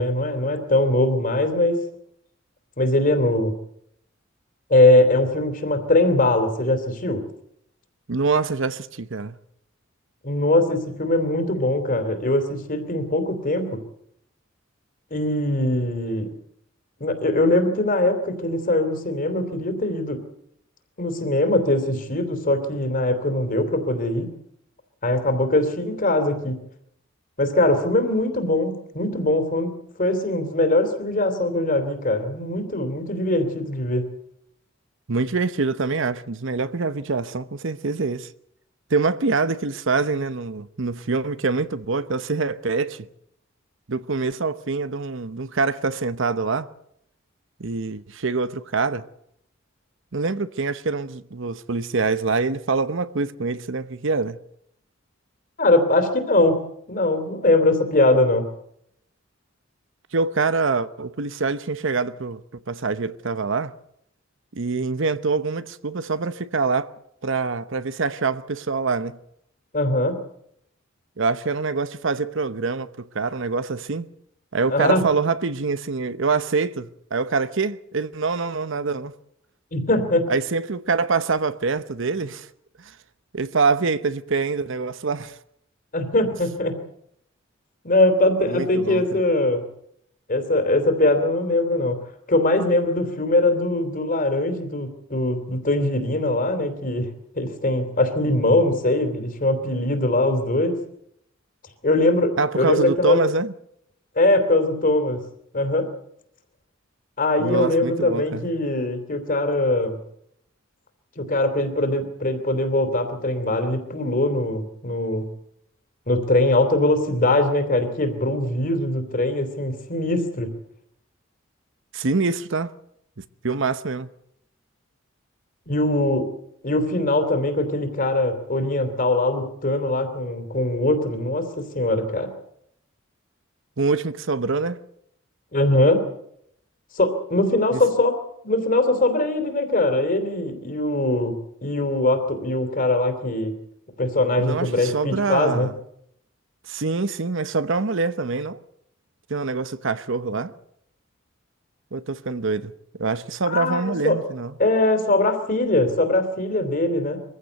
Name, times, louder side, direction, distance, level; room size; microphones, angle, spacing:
voice 1, 0.0-1.8 2.8-3.6 4.7-7.2 10.2-13.7 15.1-16.3 17.0-20.2 21.0-24.3 25.0-26.6 27.4-34.1 55.6-56.6 56.9-58.5 69.7-70.2 74.7-75.0 79.7-80.3 85.9-86.8 87.8-89.7 90.3-100.8 101.8-103.2 104.2-105.2 105.5-105.9 107.2-110.0 111.2-115.3 116.1-120.5 125.7-126.3 126.6-132.3 135.5-136.0 136.9-138.1 138.4-143.6 144.0-145.7 153.5-154.2 154.6-157.2, left 2 dB, 45° left, 3.1 m, -21 dB
voice 2, 8.1-9.4 35.1-38.3 38.9-43.1 43.9-46.7 47.6-49.1 50.1-54.4 60.1-63.7 64.5-66.9 67.2-69.2 71.2-72.9 73.1-74.1 74.5-79.1 80.3-82.5 82.8-82.9 83.3-85.4 88.5-89.0 102.4-103.5 107.4-108.5 121.9-122.7 123.4-124.1 133.8-134.8 137.7-137.8 144.4-145.7 146.7-148.6 149.3-150.5 151.9-152.7 153.0-154.5, right 4 dB, 65° right, 0.9 m, -25 dB
23.0 x 15.5 x 8.1 m
head